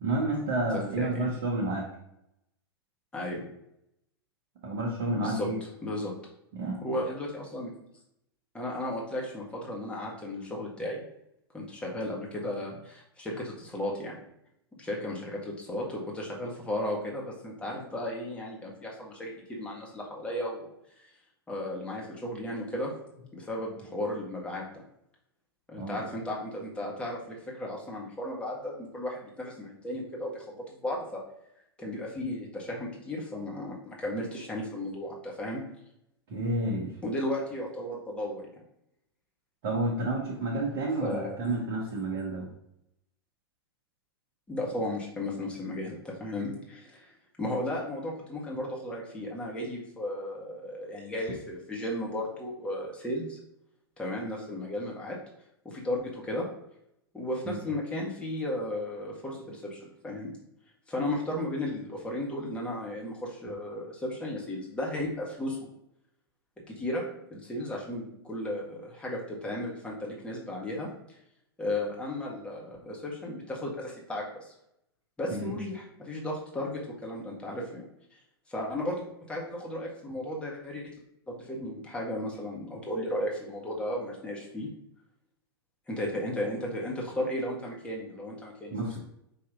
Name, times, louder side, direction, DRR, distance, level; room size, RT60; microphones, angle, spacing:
voice 1, 0.0-1.9 4.6-5.6 6.5-6.9 25.8-26.0 36.3-36.9 39.6-42.5 57.4-57.6 75.3-75.5 88.7-89.0, right 2 dB, 45° right, -3 dB, 1.0 m, -30 dB
voice 2, 1.0-1.3 3.1-3.4 5.1-5.5 5.8-6.1 6.8-7.7 8.5-11.0 11.5-14.1 14.8-20.7 21.5-22.9 23.3-24.6 25.7-31.2 31.8-35.6 37.0-38.4 41.0-41.3 44.5-47.1 47.4-53.4 54.0-55.2 55.6-56.4 57.1-60.3 60.9-65.7 66.8-67.0 67.3-70.9 71.6-74.5 75.2-77.8 78.5-80.9 81.3-84.7 85.9-89.0, left 1 dB, 10° left, -3 dB, 1.3 m, -35 dB
5.3 x 2.8 x 3.6 m, 0.79 s
figure-of-eight pair, 100°, 13 cm